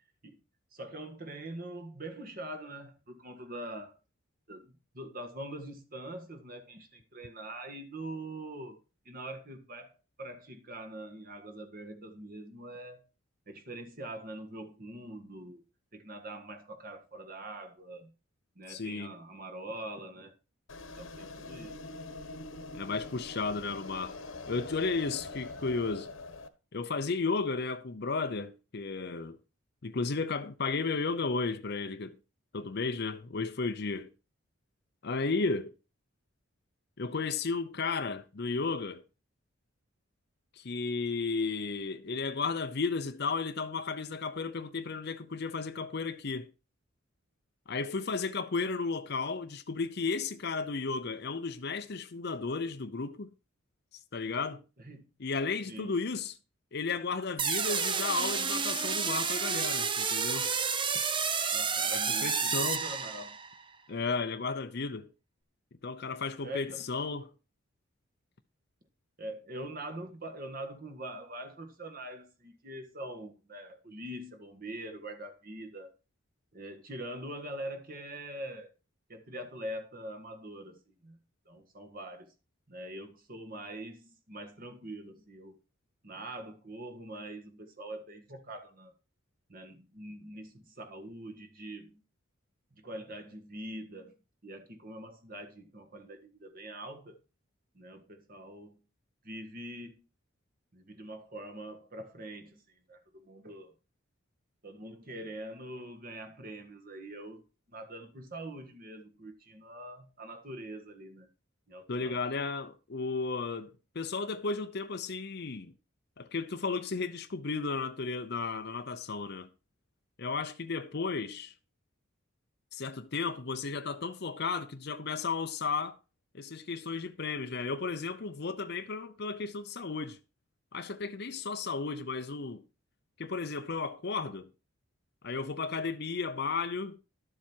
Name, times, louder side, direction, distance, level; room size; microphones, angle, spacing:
voice 1, 0.7-4.0 4.5-8.8 9.1-13.0 13.5-15.6 15.9-18.1 18.6-20.4 21.0-21.8 54.8-55.2 55.7-55.9 61.5-63.4 66.4-66.8 69.2-75.9 76.5-78.7 79.1-81.2 81.5-82.3 82.7-85.6 86.0-88.9 89.5-92.0 92.7-94.2 94.4-97.2 97.7-98.8 99.2-100.0 100.7-103.7 104.6-111.3 111.7-112.2, right 1 dB, 45° right, 1.7 m, -44 dB
voice 2, 18.7-19.1 22.7-24.2 24.5-26.1 26.7-29.4 29.8-32.2 32.5-34.1 35.0-35.7 37.0-39.0 40.5-46.5 47.7-53.3 53.9-54.6 55.2-56.4 56.7-60.5 61.9-62.8 63.9-65.1 65.8-67.3 111.9-115.7 116.2-119.5 120.2-121.5 122.7-126.0 126.3-130.2 130.7-132.6 133.2-134.5 135.2-137.0, left 4 dB, 50° left, 0.7 m, -34 dB
sound 1, 20.7-26.5, left 2 dB, 70° left, 1.3 m, -44 dB
sound 2, 57.4-63.5, right 6 dB, 25° right, 0.7 m, -30 dB
12.0 x 7.4 x 4.5 m
head